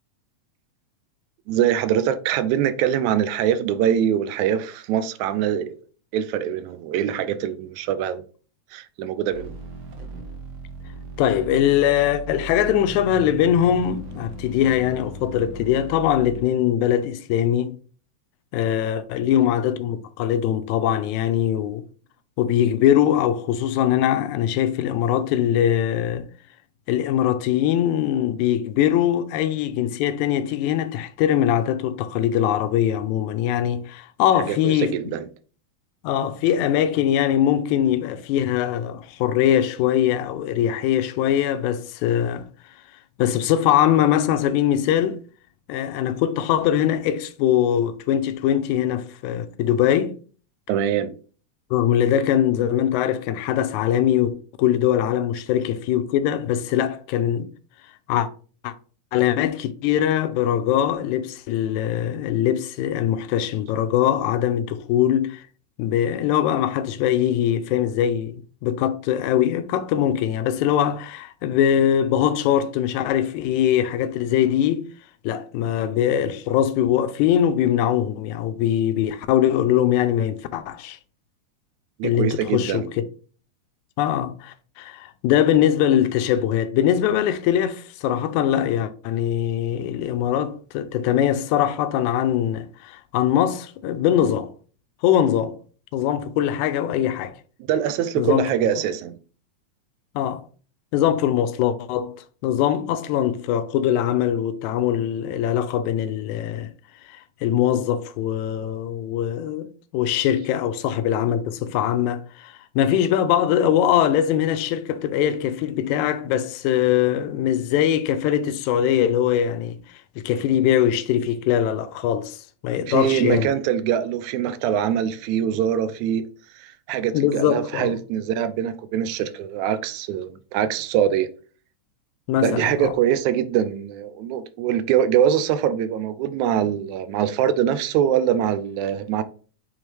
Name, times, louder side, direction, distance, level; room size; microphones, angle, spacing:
voice 1, 1.5-5.8 6.1-8.2 8.7-9.5 19.3-19.5 34.3-35.3 50.7-51.1 82.0-82.9 96.8-96.9 97.7-99.2 122.9-126.2 126.6-131.3 132.4-139.2, right 9 dB, 80° right, 1.9 m, -23 dB
sound 1, 9.3-16.4, right 2 dB, 55° right, 1.4 m, -37 dB
voice 2, 11.2-17.8 18.5-21.8 22.4-26.3 26.9-35.0 36.0-42.5 43.2-45.2 45.7-50.1 51.7-57.5 58.1-58.3 58.6-58.7 59.1-65.4 65.8-74.8 75.2-81.0 82.0-83.0 84.0-94.5 95.0-95.6 95.9-97.4 98.2-98.5 100.2-100.4 100.9-102.2 102.4-106.7 107.1-119.8 120.2-123.5 127.1-127.9 132.3-132.9, left 10 dB, 80° left, 1.9 m, -22 dB
7.8 x 3.7 x 3.3 m
omnidirectional pair, 3.5 m